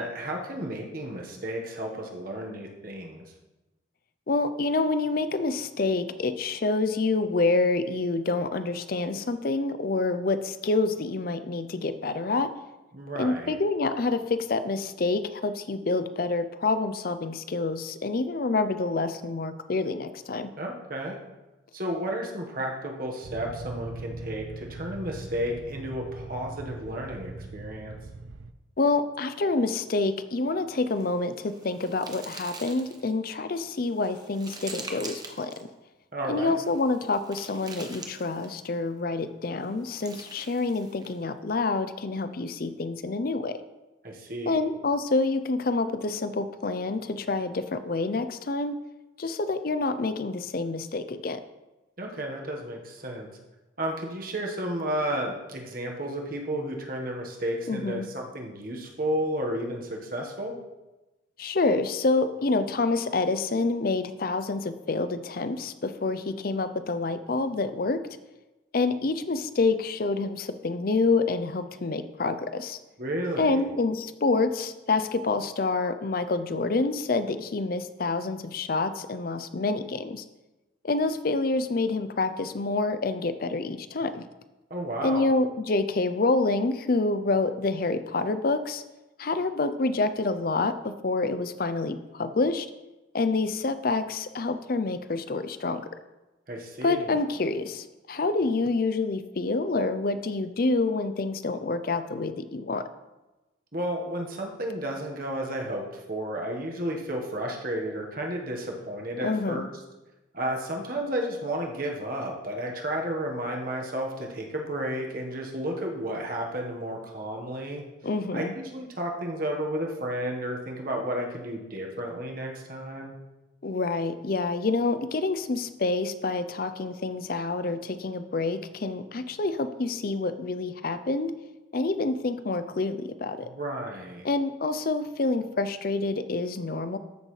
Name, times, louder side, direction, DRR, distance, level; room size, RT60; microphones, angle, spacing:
voice 1, 0.0-3.2 12.9-13.5 20.6-21.2 21.7-28.0 36.1-36.6 44.0-44.6 52.0-53.3 53.8-60.6 73.0-73.6 84.7-85.3 96.5-97.2 103.7-109.7 110.3-117.8 118.3-123.2 133.4-134.3, right 1 dB, 45° right, 0 dB, 1.4 m, -32 dB
voice 2, 4.3-12.5 13.2-20.5 28.8-35.5 36.3-43.6 44.5-48.7 49.2-51.4 57.7-58.1 61.4-68.0 68.7-72.8 73.4-80.2 80.8-84.3 85.0-88.8 89.2-92.7 93.1-95.8 96.8-102.8 109.2-109.7 118.0-118.5 123.6-131.3 131.7-133.5 134.2-137.0, left 3 dB, 50° left, 11 dB, 0.5 m, -27 dB
sound 1, 23.2-28.5, right 2 dB, 75° right, 0.5 m, -40 dB
sound 2, 30.8-33.1 33.7-35.6 36.5-38.7 39.6-41.2, right 4 dB, 20° right, 0.9 m, -44 dB
13.5 x 6.5 x 3.2 m, 1.1 s
head